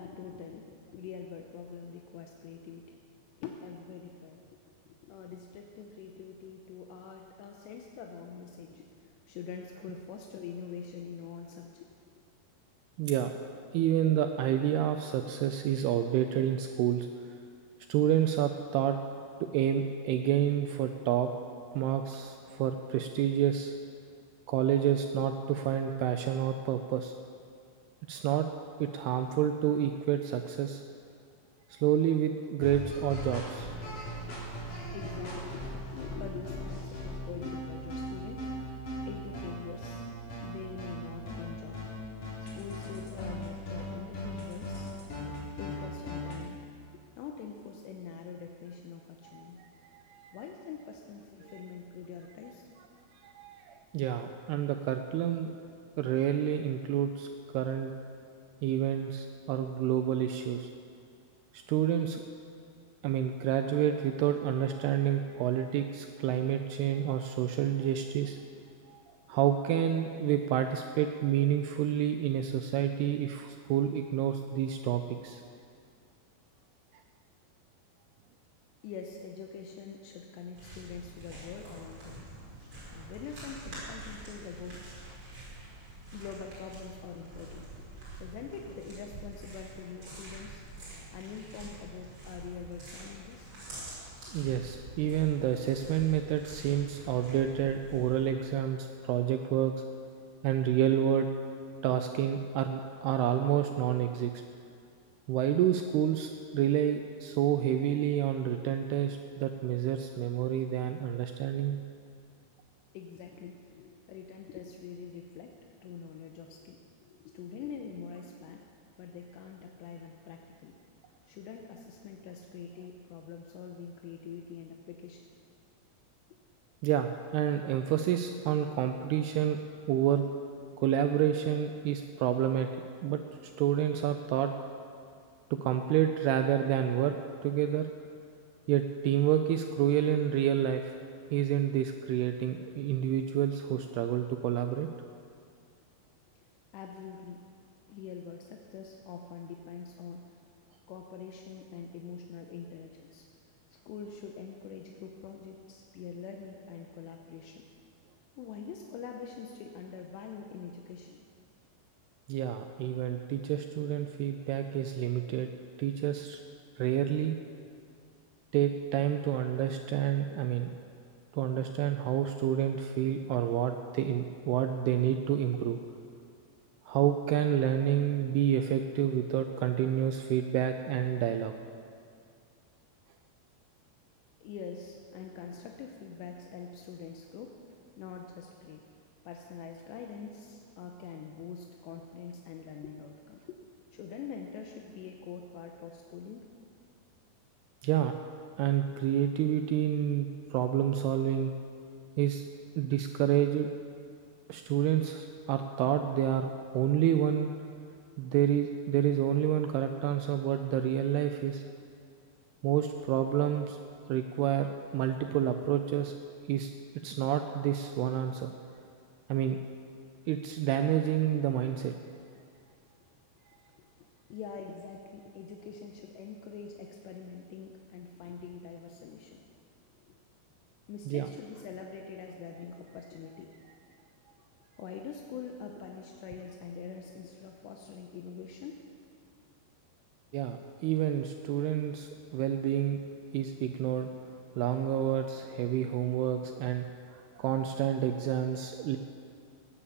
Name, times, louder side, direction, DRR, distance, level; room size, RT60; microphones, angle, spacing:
voice 1, 0.0-3.0 3.4-12.0 34.8-40.0 40.4-41.8 42.5-44.9 45.6-46.6 47.1-49.6 50.3-52.6 78.8-82.2 82.9-84.8 86.1-90.6 91.1-93.5 112.9-115.5 115.8-118.6 119.0-120.7 121.3-125.2 146.7-147.4 147.9-150.4 150.9-153.2 153.9-157.6 158.4-161.2 184.4-187.6 188.0-188.8 189.3-196.5 223.7-223.9 224.3-229.4 230.0-230.2 230.9-233.5 234.8-238.8, left 6 dB, 80° left, 2 dB, 2.9 m, -44 dB
voice 2, 13.0-13.3 13.7-17.3 17.9-19.0 19.5-21.3 21.7-23.7 24.5-27.1 28.1-28.5 28.8-30.8 31.7-33.7 49.3-50.4 53.2-55.5 56.0-57.3 57.5-57.9 58.6-60.7 61.5-62.2 63.0-68.4 68.9-69.0 69.3-75.4 94.3-99.8 100.4-101.3 101.8-104.3 105.3-111.8 126.8-129.6 129.9-130.3 130.8-132.7 133.0-134.5 135.5-137.2 137.4-137.9 138.7-141.0 141.3-144.9 162.3-165.5 165.8-166.4 166.8-167.4 168.5-170.7 171.3-175.8 176.9-181.5 197.8-198.1 198.6-201.5 202.2-202.5 202.8-203.7 204.5-207.5 208.2-211.6 212.6-213.8 214.1-214.7 214.9-216.2 216.5-216.7 217.0-218.5 219.3-219.6 220.3-221.9 231.1-231.3 240.3-243.0 243.3-244.1 244.6-249.0, right 10 dB, 85° right, 7 dB, 2.3 m, -29 dB
sound 1, 32.6-46.4, left 1 dB, 50° left, 4.8 m, -38 dB
sound 2, 80.6-98.3, right 1 dB, 30° right, 5.8 m, -47 dB
17.0 x 10.0 x 7.1 m, 2.3 s
omnidirectional pair, 5.1 m